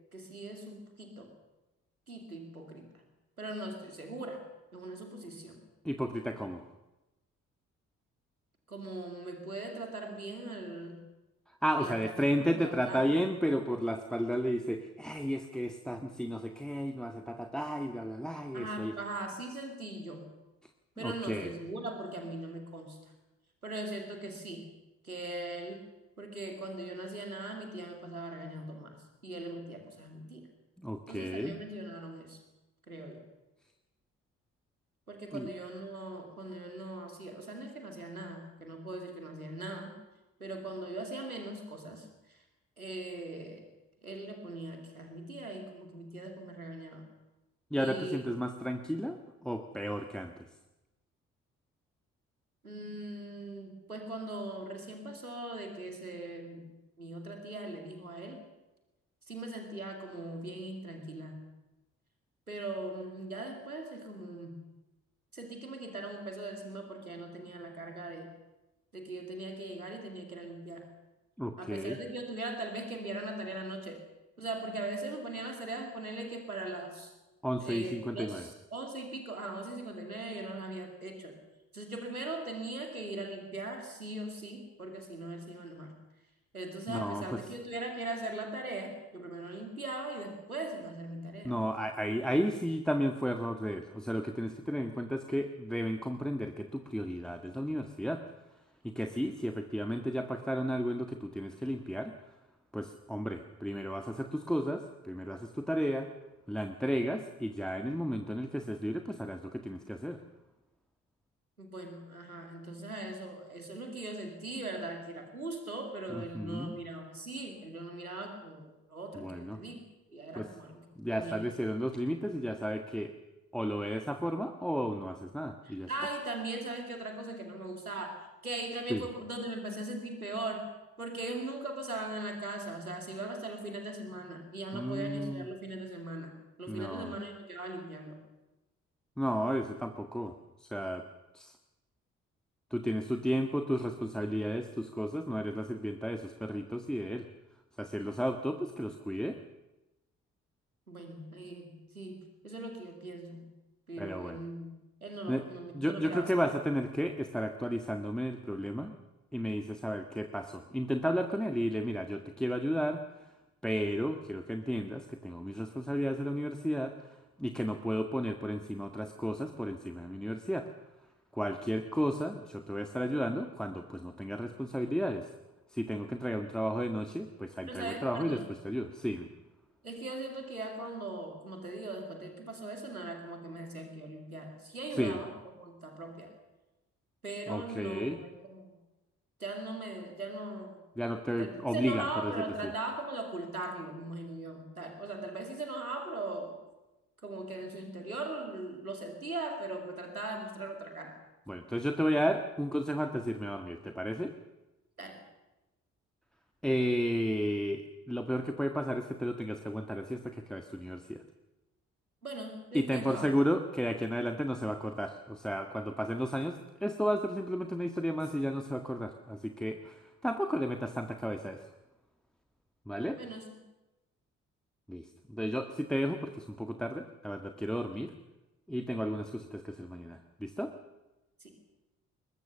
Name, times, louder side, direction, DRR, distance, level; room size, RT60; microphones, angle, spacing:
voice 1, 0.1-1.3 2.1-2.9 3.4-4.4 4.7-5.6 8.7-11.0 11.8-13.1 18.5-20.3 21.0-23.0 23.6-24.7 25.0-25.8 26.2-29.0 29.2-30.5 31.1-32.4 32.9-33.2 35.1-39.9 40.4-42.4 42.8-43.6 44.0-47.0 47.7-48.3 52.6-56.7 57.0-58.4 59.3-61.4 62.5-64.6 65.3-68.3 68.9-70.9 71.6-74.0 74.4-77.1 77.6-81.3 81.7-85.9 86.5-91.5 111.6-119.8 120.1-120.8 121.1-121.4 125.6-130.7 131.0-136.3 136.6-138.2 150.9-153.4 153.9-156.3 177.6-178.5 179.8-185.3 185.6-186.3 187.2-188.7 189.4-190.8 191.4-196.6 197.2-201.2 205.0-205.2 212.2-213.3 223.1-223.4 227.9-228.1 231.4-231.5, right 2 dB, 90° right, 3 dB, 2.5 m, -40 dB
voice 2, 5.8-6.6 11.6-18.9 21.0-21.5 30.8-31.6 35.3-35.5 47.7-50.5 71.4-72.0 77.4-78.5 86.9-87.4 91.4-98.2 98.8-102.2 102.7-106.1 106.5-110.2 116.1-116.8 119.2-119.6 120.4-120.5 121.0-123.1 123.5-125.9 128.9-129.1 134.7-135.5 136.7-137.2 139.2-140.3 140.6-141.0 141.3-141.5 142.7-147.3 147.8-149.4 154.0-154.4 155.3-155.4 155.7-159.0 159.3-163.3 163.6-166.9 167.4-170.7 171.3-175.3 175.7-179.3 184.9-185.2 187.5-188.2 191.0-192.7 201.5-204.3 206.6-211.2 212.7-221.7 222.9-223.2 224.9-228.1 228.7-230.7, equal, ahead, 6 dB, 1.6 m, -33 dB
22.0 x 21.0 x 7.0 m, 1.0 s
figure-of-eight pair, 40°, 42 cm